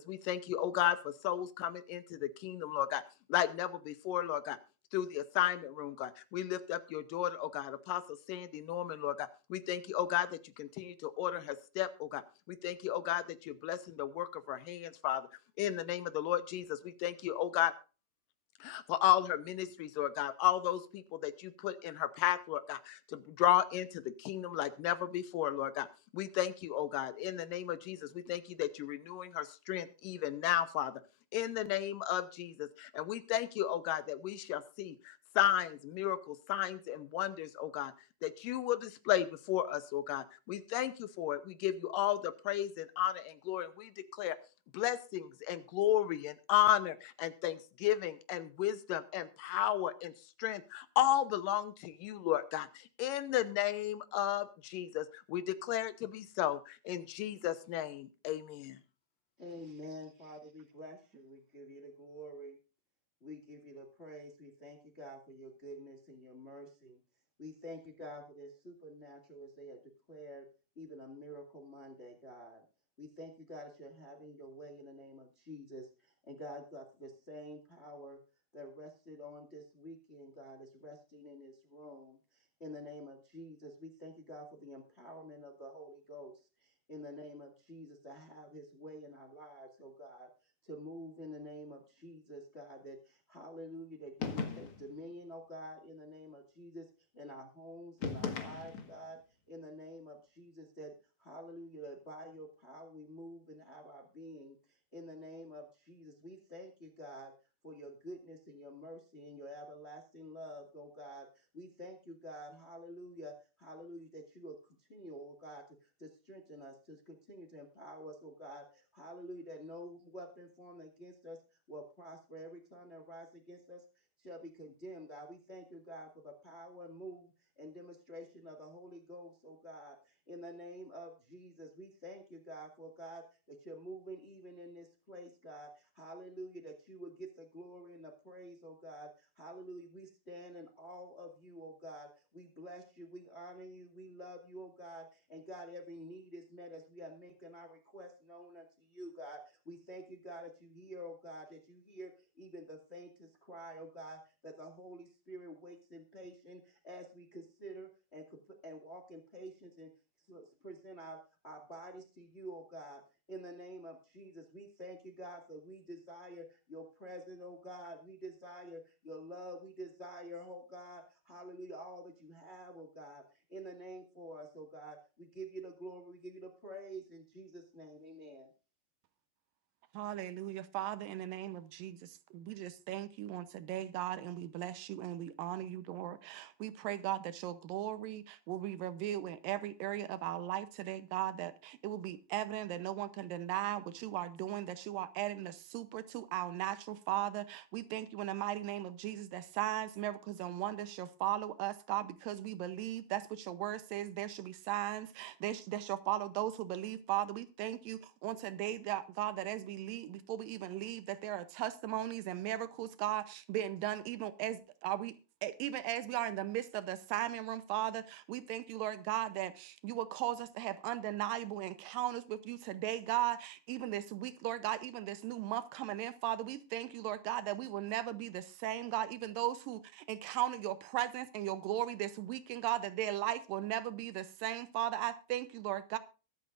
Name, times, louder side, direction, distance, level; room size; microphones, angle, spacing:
voice 1, 0.0-3.0 3.3-4.6 4.9-15.3 15.6-17.7 18.6-25.9 26.1-31.0 31.3-37.9 38.2-44.4 44.7-50.1 50.4-58.8, left 12 dB, 75° left, 2.4 m, -33 dB
voice 2, 59.4-62.6 63.2-67.0 67.4-69.8 70.1-70.5 70.7-72.6 73.0-78.2 78.5-90.3 90.6-99.2 99.5-107.3 107.6-121.4 121.7-152.1 152.4-159.9 160.3-161.2 161.4-163.0 163.3-173.2 173.5-178.5, equal, 25° left, 1.7 m, -49 dB
sound 1, 94.2-95.0 98.0-99.0, left 5 dB, 45° left, 1.9 m, -38 dB
voice 3, 179.9-215.1 215.4-236.0, right 13 dB, 75° right, 2.4 m, -37 dB
22.5 x 8.3 x 2.5 m
omnidirectional pair, 4.3 m